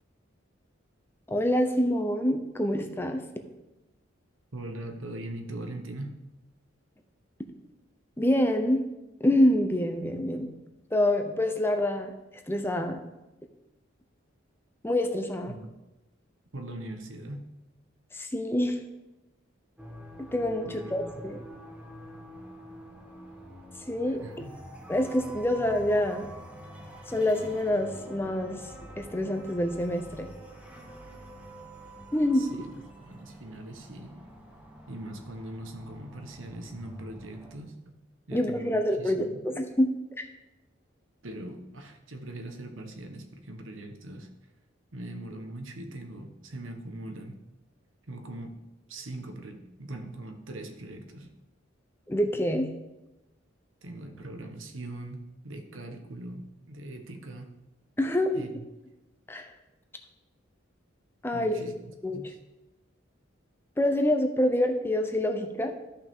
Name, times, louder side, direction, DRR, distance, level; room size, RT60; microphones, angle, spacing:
voice 1, 1.3-3.2 8.2-8.8 9.2-10.5 10.9-12.1 12.5-13.0 14.8-15.5 18.1-18.8 20.3-21.4 23.9-24.2 24.9-26.3 27.1-28.6 29.0-30.3 32.1-32.5 38.3-39.9 52.1-52.7 58.0-58.4 59.3-59.5 61.2-61.6 62.0-62.2 63.8-65.7, left 1 dB, 10° left, 5 dB, 0.6 m, -26 dB
voice 2, 4.5-6.2 15.5-15.7 16.5-17.5 20.6-21.2 24.2-24.6 32.3-34.1 34.9-37.9 38.3-39.4 41.2-44.3 44.9-47.4 48.1-48.6 48.9-51.3 53.8-57.5 58.3-58.6 61.3-62.4, right 1 dB, 80° right, 6 dB, 1.1 m, -41 dB
sound 1, 19.8-37.6, equal, 5° right, 1.2 m, -46 dB
13.0 x 5.7 x 3.7 m, 0.99 s
head